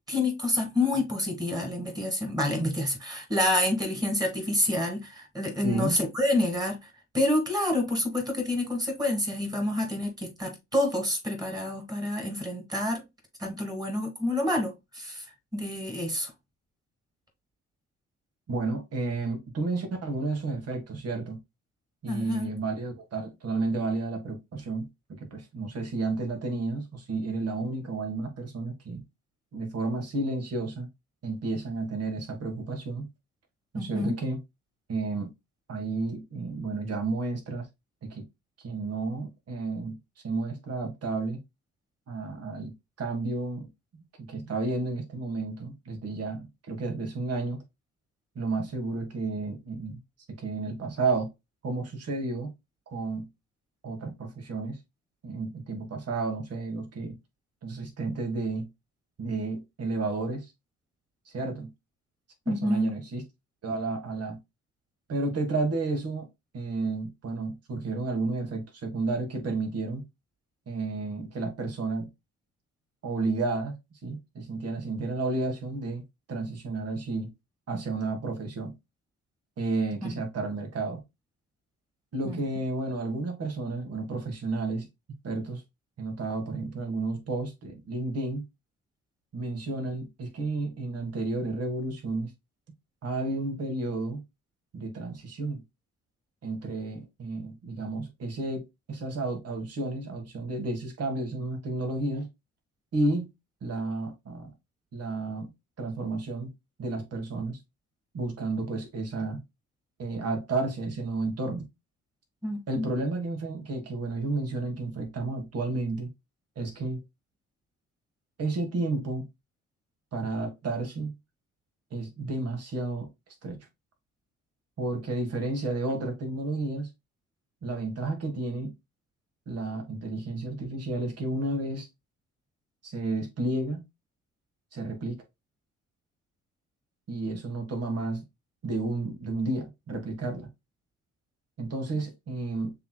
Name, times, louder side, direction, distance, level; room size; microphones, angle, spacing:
voice 1, 0.1-13.0 13.4-15.2 15.5-16.3 22.1-22.6 33.7-34.2 62.5-62.9 80.0-80.2 82.2-82.4 112.4-112.9, left 1 dB, 15° right, 1.9 m, -28 dB
voice 2, 5.6-6.0 18.5-21.4 22.0-29.0 29.5-30.9 31.2-33.1 33.7-34.4 34.9-35.3 35.7-37.7 38.0-38.2 38.6-40.0 40.2-41.4 42.1-43.7 44.2-47.6 48.3-50.0 50.3-51.3 51.6-52.5 52.9-53.3 53.8-54.8 55.2-57.2 57.6-58.7 59.2-60.5 61.3-61.7 62.5-63.2 63.6-64.4 65.1-66.3 66.5-70.0 70.7-72.1 73.0-73.7 74.0-76.0 76.3-77.3 77.7-78.7 79.6-81.0 82.1-84.9 85.2-85.6 86.0-88.4 89.3-92.3 93.0-94.2 94.7-95.6 96.4-102.3 102.9-103.3 103.6-104.5 104.9-105.5 105.8-106.5 106.8-107.6 108.1-109.4 110.0-111.7 112.7-116.1 116.5-117.0 118.4-119.3 120.1-121.1 121.9-123.1 123.4-123.7 124.8-126.9 127.6-128.7 129.5-131.9 132.8-133.8 134.7-135.2 137.1-138.2 138.6-140.5 141.6-142.7, right 3 dB, 55° right, 1.6 m, -31 dB
6.7 x 3.0 x 2.3 m
cardioid pair, 90°, 30 cm